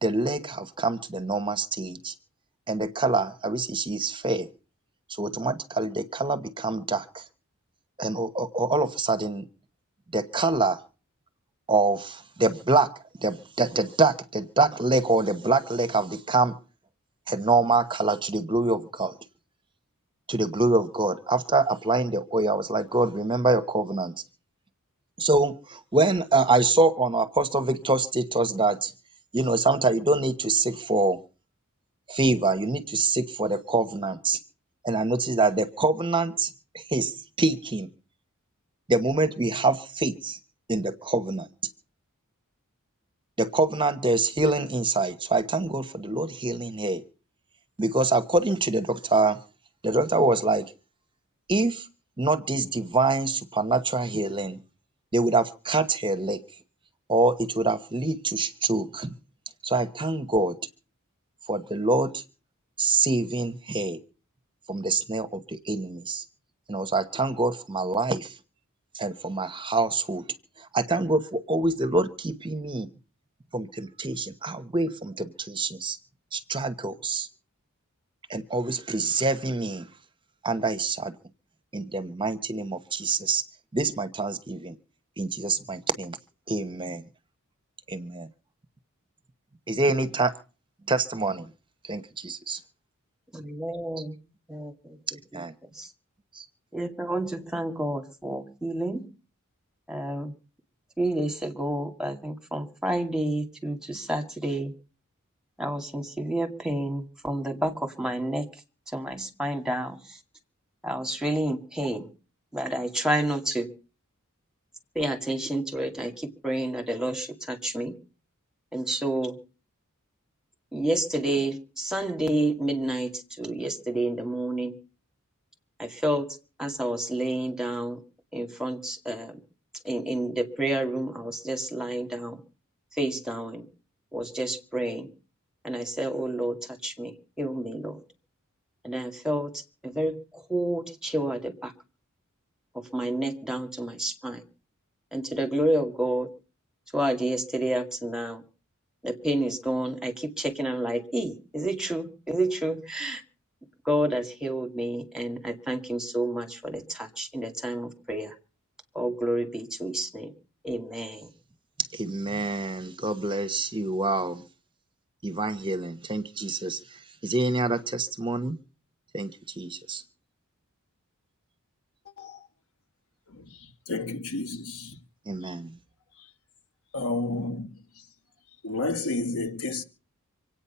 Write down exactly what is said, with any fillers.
the leg have come to the normal stage, and the color, I will say she is fair. So automatically the color become dark, and all, all of a sudden the color of the black, the, the, the dark, the dark leg or the black leg have become a normal color to the glory of God. To the glory of God. After applying the oil, I was like, God, remember your covenant. So when uh, I saw on Apostle Victor's status that, you know, sometimes you don't need to seek for favor, you need to seek for the covenant. And I noticed that the covenant is speaking the moment we have faith in the covenant. The covenant, there's healing inside. So I thank God for the Lord healing her. Because according to the doctor, the doctor was like, if not this divine supernatural healing, they would have cut her leg or it would have led to stroke. So I thank God for the Lord saving her from the snare of the enemies. And also I thank God for my life and for my household. I thank God for always the Lord keeping me from temptation, away from temptations, struggles, and always preserving me under his shadow in the mighty name of Jesus. This is my thanksgiving in Jesus' mighty name. Amen. Amen. Is there any ta- testimony? Thank you, Jesus. Amen. Thank you, Jesus. Yes, I want to thank God for healing. Um, three days ago, I think from Friday to, to Saturday, I was in severe pain from the back of my neck to my spine down. I was really in pain, but I try not to pay attention to it. I keep praying that the Lord should touch me. And so yesterday, Sunday midnight to yesterday in the morning, I felt as I was laying down in front, um, in, in the prayer room, I was just lying down, face down, and was just praying. And I said, oh Lord, touch me, heal me, Lord. And I felt a very cold chill at the back of my neck down to my spine. And to the glory of God, throughout yesterday up to now, the pain is gone. I keep checking. I'm like, hey, is it true? Is it true? God has healed me, and I thank him so much for the touch in the time of prayer. All glory be to his name. Amen. Amen. God bless you. Wow. Divine healing. Thank you, Jesus. Is there any other testimony? Thank you, Jesus. Thank you, Jesus. Amen. Um, when I say it's a test,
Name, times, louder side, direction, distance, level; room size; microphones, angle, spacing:
voice 1, 0.0-2.1 2.7-4.5 5.2-7.2 8.0-9.5 10.1-10.8 11.7-12.9 13.2-16.5 17.3-19.2 20.3-24.1 25.2-28.9 29.3-31.2 32.1-34.4 34.8-37.9 38.9-40.4 40.7-41.5 43.4-47.0 47.8-49.4 49.8-50.7 51.5-51.8 52.2-54.6 55.1-56.4 57.1-59.1 59.6-60.5 61.5-62.2 62.8-64.0 64.7-66.2 66.7-68.3 68.9-70.2 70.7-72.9 73.5-76.0 76.3-77.3 78.3-79.9 80.4-81.2 81.7-83.4 83.7-84.7 85.2-86.2 86.5-87.0 87.9-88.3 89.7-90.3 90.9-91.5 91.8-92.6 95.3-95.5 96.3-96.4 161.9-164.4 165.2-168.6 169.1-169.3 169.6-170.0 175.3-175.7, right 3 dB, 25° right, 1.1 m, -25 dB
voice 2, 93.3-94.2 94.5-95.0 95.3-95.4 95.7-95.9 96.7-99.0 99.9-100.3 101.0-104.7 105.6-108.5 108.9-110.0 110.8-112.1 112.5-113.7 115.0-118.0 118.7-119.4 120.7-124.8 125.8-126.3 126.6-128.0 128.3-129.4 129.8-132.4 133.0-133.7 134.1-135.1 135.6-138.0 138.8-139.5 139.8-141.7 142.7-144.4 145.1-146.3 146.9-148.4 149.0-153.2 153.9-158.3 158.9-160.3 160.6-161.3, right 1 dB, 5° right, 2.2 m, -29 dB
voice 3, 173.9-174.9 176.9-177.7 178.6-179.8, left 2 dB, 85° left, 2.0 m, -30 dB
25.5 x 9.1 x 5.7 m
head